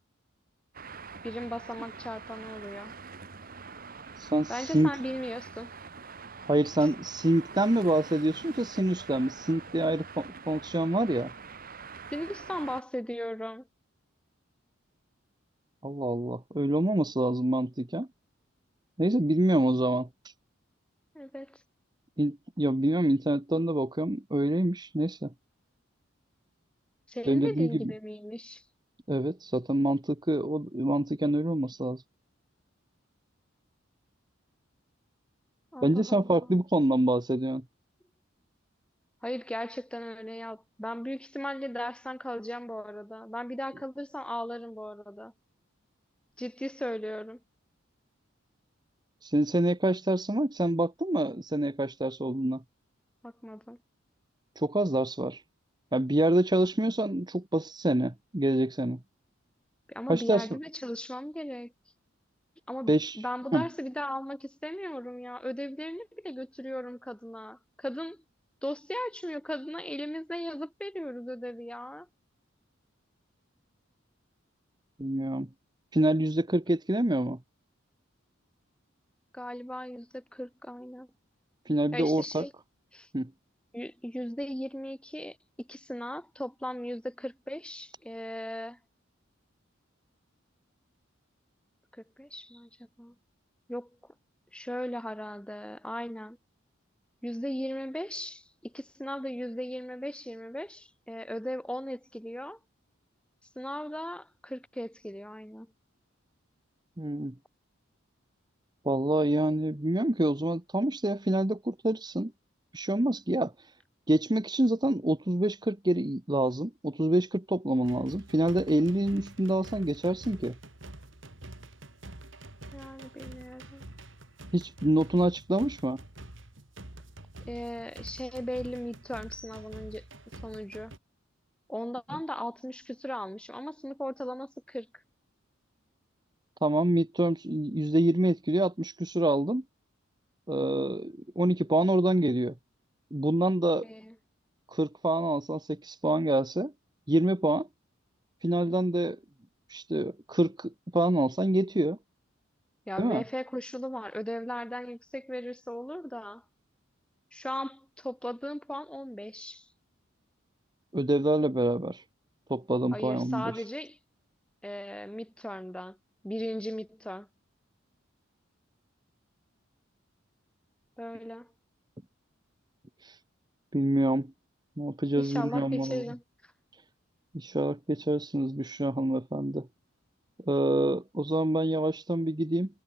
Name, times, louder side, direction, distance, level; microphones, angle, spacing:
Traffic noise roadway noise, 0.7-12.8, right 5 dB, 45° right, 1.8 m, -45 dB
voice 1, 1.2-2.9 4.5-5.7 12.1-13.7 21.1-21.6 27.1-28.6 35.7-36.4 39.2-45.3 46.4-47.4 53.2-53.8 59.9-61.7 62.7-68.2 68.6-72.1 79.3-81.1 81.9-82.5 82.9-83.1 83.7-88.8 91.9-92.7 93.0-93.1 93.7-93.9 94.5-96.4 97.2-102.6 103.5-105.7 122.7-123.8 127.4-130.0 130.4-130.9 131.7-134.9 143.8-144.1 152.9-156.4 157.3-159.6 162.9-164.0 164.6-166.0 166.2-167.3 171.0-171.5 175.1-176.2, equal, 5° left, 4.8 m, -37 dB
voice 2, 4.2-4.9 6.5-11.3 15.8-18.1 19.0-20.3 22.2-25.3 27.3-27.9 29.1-32.0 35.8-37.6 49.2-52.6 54.6-55.4 55.9-59.0 60.1-60.5 62.9-63.3 63.5-63.6 75.0-75.5 75.9-77.4 81.6-82.4 83.1-83.3 107.0-107.3 108.8-112.3 112.7-113.7 114.1-120.6 124.5-126.0 136.6-139.6 140.5-142.5 143.1-143.8 144.7-146.7 147.1-147.7 148.4-149.2 149.7-152.0 153.0-153.2 160.9-162.0 162.5-163.6 173.0-173.2 173.7-174.3 174.8-176.0 177.3-179.7 180.5-182.7, right 1 dB, 20° right, 1.2 m, -27 dB
Percussion Loop, 117.8-131.0, right 1 dB, 70° right, 4.2 m, -47 dB
head